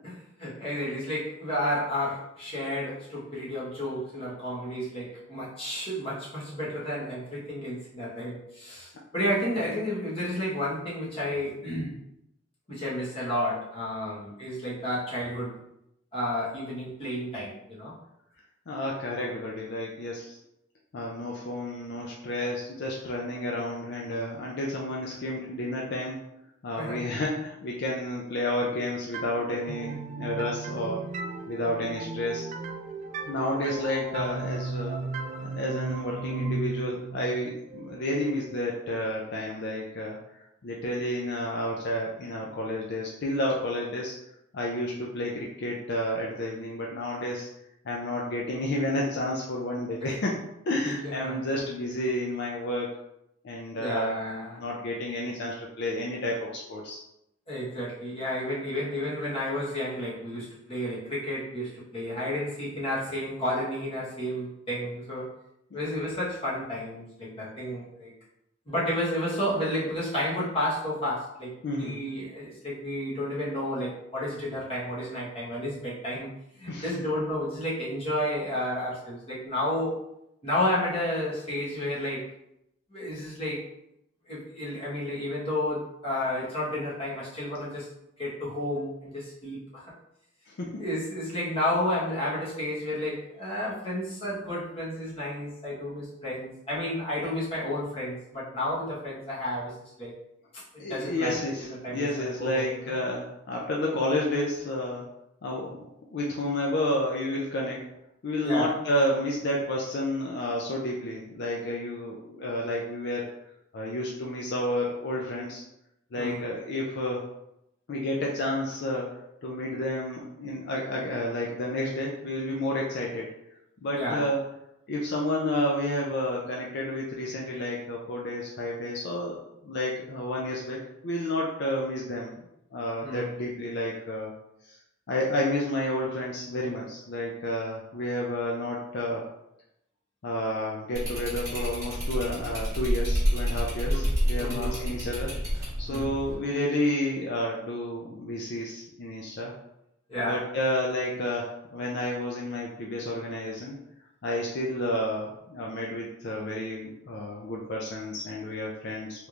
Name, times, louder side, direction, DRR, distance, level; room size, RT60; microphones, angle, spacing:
voice 1, 0.4-12.0 12.7-15.6 16.1-17.9 26.8-27.0 50.0-50.1 50.8-51.4 53.8-54.6 57.5-65.3 65.7-68.1 68.7-80.0 80.4-82.3 82.9-83.6 84.3-87.9 88.2-89.8 90.8-100.1 100.5-102.7 108.4-108.7 116.1-116.4 123.9-124.3 133.0-133.4 143.8-144.1 144.4-144.9 145.9-146.1 150.1-150.4, left 1 dB, 30° left, -7 dB, 1.1 m, -31 dB
voice 2, 18.7-20.4 20.9-26.2 26.6-31.1 31.5-32.4 33.3-35.0 35.4-44.2 44.5-47.5 47.8-52.9 53.4-54.2 54.6-57.0 71.6-72.0 76.7-76.9 90.5-90.8 100.8-105.0 105.4-107.8 108.2-113.3 113.7-115.6 116.1-117.2 117.9-119.1 119.4-123.3 123.8-124.4 124.9-129.4 129.6-132.5 132.7-134.3 134.6-134.8 135.1-139.2 140.2-145.3 145.8-149.5 150.2-153.8 154.2-159.3, left 1 dB, 60° left, -2 dB, 0.4 m, -30 dB
sound 1, 29.1-38.7, right 3 dB, 40° right, 0.3 m, -36 dB
sound 2, 140.9-146.3, equal, 15° right, 1.1 m, -28 dB
3.3 x 3.0 x 2.5 m, 0.82 s
head